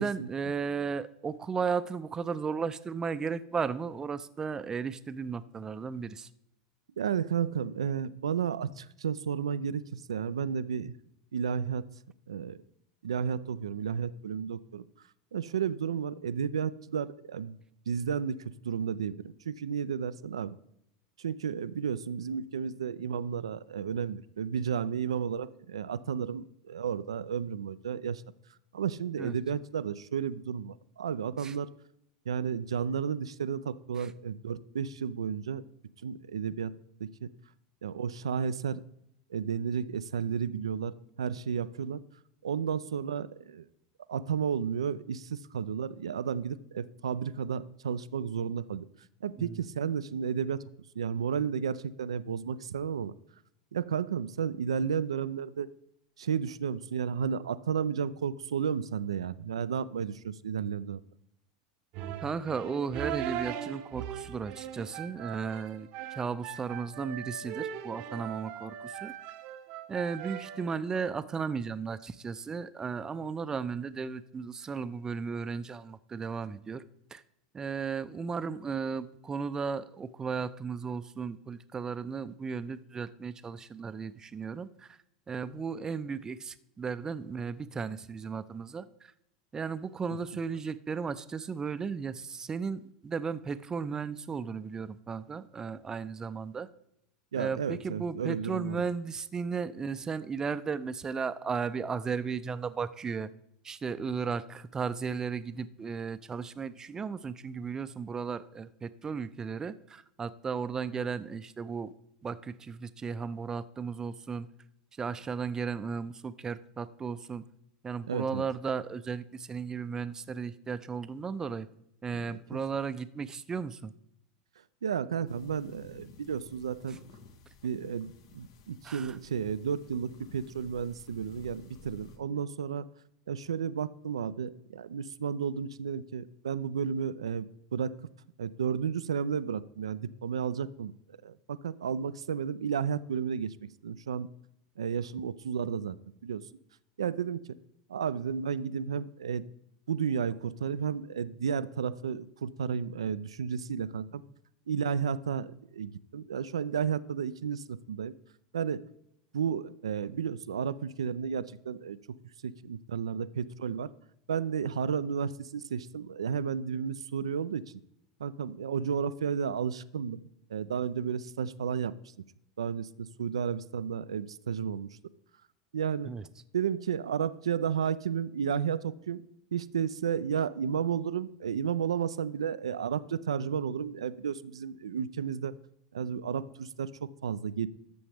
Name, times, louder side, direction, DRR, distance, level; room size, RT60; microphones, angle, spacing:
voice 1, 0.0-6.3 29.2-29.3 31.4-31.6 34.0-34.1 49.4-49.6 62.2-65.9 66.2-69.1 69.9-76.8 77.1-77.2 77.5-85.0 85.3-89.1 89.5-96.7 97.3-103.3 103.6-111.9 112.2-114.5 115.0-117.4 117.8-121.7 122.0-123.9 126.9-127.0 128.8-129.2 176.0-176.2, right 5 dB, 20° right, 15 dB, 0.5 m, -35 dB
voice 2, 7.0-10.9 11.3-11.8 12.3-12.6 13.0-14.9 15.3-17.6 17.9-18.4 18.6-20.6 21.2-28.2 28.7-31.7 32.3-35.6 36.0-36.7 37.0-37.3 37.8-38.8 39.3-42.0 42.4-43.7 44.1-48.8 49.2-50.6 51.0-53.1 53.7-55.7 56.2-61.0 97.3-98.8 118.1-118.4 122.2-122.4 124.8-127.0 127.6-132.9 133.3-138.0 138.4-140.9 141.2-143.5 143.8-144.3 144.8-146.0 146.2-146.4 147.0-147.6 147.9-149.4 149.9-154.2 154.7-158.1 158.5-158.8 159.3-162.2 162.4-163.9 164.3-167.6 168.2-170.2 170.5-171.9 172.6-174.9 175.7-176.1 176.5-179.2 179.5-185.5 185.9-187.7, right 7 dB, 85° right, 17 dB, 0.4 m, -32 dB
sound 1, 61.9-71.1, right 10 dB, 55° right, 0.8 m, -39 dB
sound 2, 125.3-132.2, left 4 dB, 70° left, 1.5 m, -54 dB
13.0 x 6.9 x 3.4 m, 0.76 s
hypercardioid pair, 95°, 3 cm